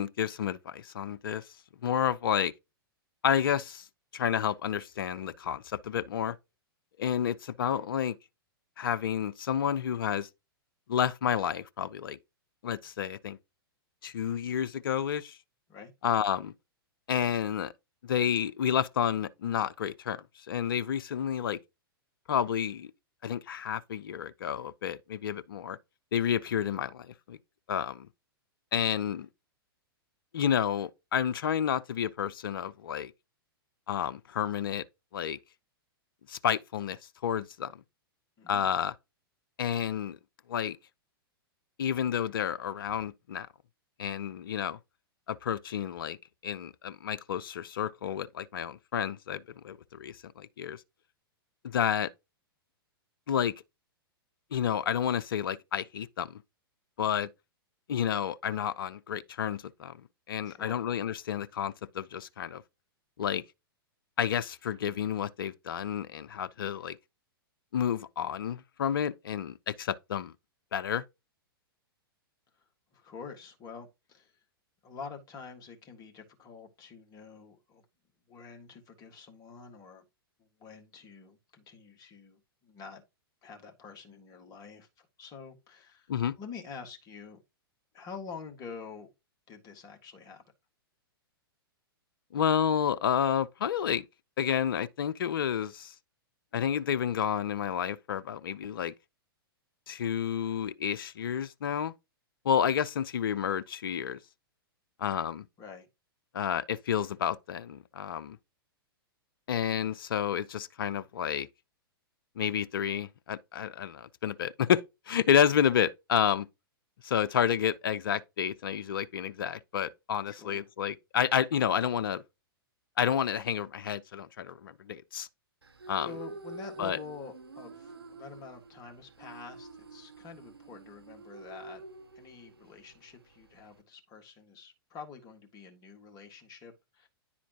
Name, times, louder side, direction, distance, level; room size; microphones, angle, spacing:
voice 1, 0.0-1.4 1.8-2.5 3.2-3.9 4.1-6.4 7.0-8.2 8.8-10.3 10.9-12.2 12.6-13.4 14.0-15.4 16.0-16.5 17.1-17.7 18.0-21.6 22.3-22.9 23.2-25.8 26.1-27.4 27.7-28.1 28.7-29.3 30.3-33.1 33.9-34.8 35.1-35.4 36.3-37.8 38.5-38.9 39.6-40.2 40.5-40.8 41.8-43.5 44.0-44.8 45.3-46.2 46.4-50.8 51.6-52.1 53.3-53.5 54.5-56.4 57.0-57.3 57.9-60.0 60.3-62.6 63.2-63.4 64.2-67.0 67.7-70.3 70.7-71.0 86.1-86.3 92.3-94.0 94.4-95.9 96.5-98.9 99.9-101.9 102.4-104.2 105.0-105.4 106.3-108.4 109.5-111.5 112.4-116.5 117.0-122.2 123.0-125.3 125.9-126.1 126.8-127.0, left 9 dB, 65° left, 0.5 m, -30 dB
voice 2, 38.4-38.7 60.4-60.8 72.9-74.3 74.8-77.8 78.3-80.0 80.4-83.0 83.4-86.1 86.4-87.4 87.9-89.1 89.5-90.4 105.6-105.9 120.3-120.7 126.0-131.8 132.1-137.1, left 5 dB, 30° left, 1.7 m, -47 dB
sound 1, 125.6-133.8, right 2 dB, 80° right, 0.8 m, -47 dB
10.0 x 4.2 x 2.9 m
figure-of-eight pair, 105°, 13 cm